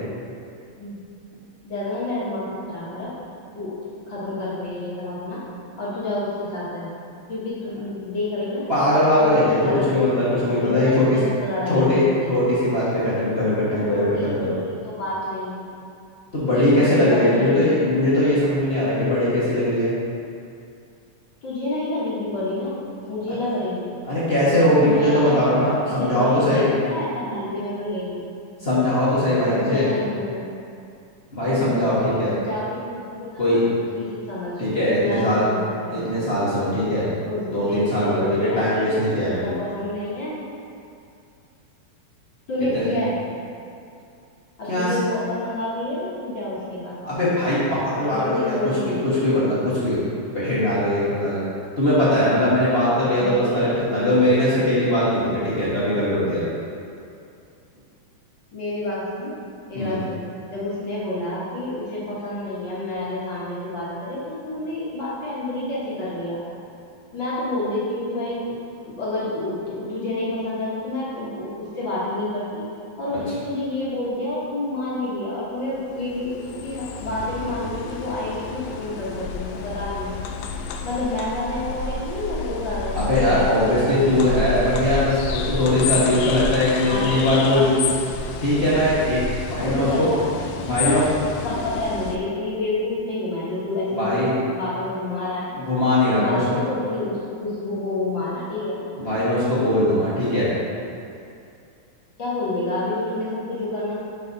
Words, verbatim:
ज्यादा ना मेरा दिमाग मत खराब कर। तू खत्म कर दे ये सब अपना और तू जा उसके साथ रह, क्योंकि तू देख रही हूँ पागल वागल है क्या तू? कुछ नहीं होता, कुछ नहीं होता, ये छोटी सी रिश्तेदार आ छोटी जाएंगे। छोटी सी बात पे घर घर पे झगड़े वगड़े छोटी करते हो। छोटी तो बात हुई, तो बड़ी कैसे लग रही है रिश्तेदारी मुझे? तो हुई। ये- मुझे तो ये समझ में नहीं आ रहा कि बड़ी कैसी लग रही है। तुझे नहीं लग रही बड़ी ना, मुझे लग रही है। अरे कैसे होगी मुझे तो मैं बताओ ना, समझाओ तो मैं सही। पता है मैं हल्के में ले रही हूँ। समझाओ तो सही भाई मुझे। मैं समझाऊंगी। भाई समझाओ, ठीक है। समझा भी सकती हूँ ना, कोई प्लीज समझ। ठीक है, इतने मैं साल इतने साल से हूँ, ठीक है। तो दो तीन साल हो गए, ठीक है, क्या टाइम तुझे वेस्ट नहीं किया है मैंने। पसंद नहीं है? तूने इतने किया है। अब क्या तुझे स- वो पसंद आ गई है तो तू जा उसके पास। अबे भाई पागल वागल है क्या? कुछ भी कुछ भी बता, कुछ भी। हिट आ गई है, हिट आ गई। तुम्हें पता है मतलब मैंने बात कर लिया तो बस मैंने खत्म, अगर मेरी ना इससे डेली बात नहीं होती है, ठीक है, कभी कभी होती है। मेरी बात सुन, मेरी बात हम्म। सुन। जब उसने बोला कि उसे पसंद नहीं है, मैंने सामने से बात करी, तो तूने इस बात पे एग्री कैसे कर लिया? मैं तो बोल देती हूँ कि भाई अगर उ- तु, तुझे नहीं पसंद है तो मैं वो- उससे बात ही नहीं करती। और उसने अच्छा। तुझे ये बोल दिया और तू मान भी लिया, और तूने मेरी उसकी बात नहीं मानने की, तू आएगी तो सपोर्ट कर कर रही है, बता रही हूँ। मतलब मैं कर रही हूँ कहती हूँ या वो कर रहे हैं? अबे यार ऑब्वियसली तू है, बट यार बस उसको दो दिन का अजीब सा लगता है इसलिए तू ये बात बोल दी। ठीक है, मैं एक भाई मैं उसको भाई मैं उस- सब पता है मुझे, इतनी बेवकूफ नहीं हूँ मैं जो तू ऐसे भाई बात में घुमा रहा है। घुमा नहीं रहा मैं घुमा रहा उसको। है तो अपनी उस, उस वो वो घुमाना, ठीक है। भाई मैं उसको बोल दूंगा, ठीक है। क्या बोल देगा? अभी तो तूने सब कुछ जो करना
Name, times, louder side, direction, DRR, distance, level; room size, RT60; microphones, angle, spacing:
voice 1, 1.6-3.1 3.5-3.8 4.1-5.4 5.8-6.9 7.3-8.8 9.2-10.2 10.5-12.5 13.8-15.7 16.5-17.9 21.4-23.9 24.8-25.5 25.8-28.2 28.5-28.6 29.4-30.5 31.5-34.5 35.0-36.1 37.3-38.9 39.1-40.4 42.5-43.2 44.6-46.9 48.0-49.0 53.1-53.6 54.2-54.4 58.5-59.3 59.7-60.2 60.5-66.4 67.1-68.6 68.9-72.6 73.0-80.2 80.8-84.4 86.9-87.7 89.6-90.3 90.6-91.0 91.4-95.6 96.1-98.8 102.2-103.9, left 2 dB, 50° left, -8 dB, 1.6 m, -29 dB
voice 2, 8.7-11.2 11.7-14.6 16.3-19.9 24.1-26.7 28.6-29.9 31.3-32.3 33.4-33.7 34.6-35.5 35.9-37.1 37.5-39.5 42.7-42.9 44.7-44.9 47.0-48.6 48.8-50.0 50.3-51.4 51.8-56.4 59.7-60.0 82.9-87.7 88.4-89.2 89.5-90.1 90.6-91.0 93.9-94.4 95.6-96.6 99.0-100.5, left 1 dB, 35° left, -11 dB, 1.0 m, -20 dB
sound 1, 75.7-92.2, left 5 dB, 80° left, 1.5 m, -30 dB
11.5 x 4.9 x 2.8 m, 2.5 s
omnidirectional pair, 3.5 m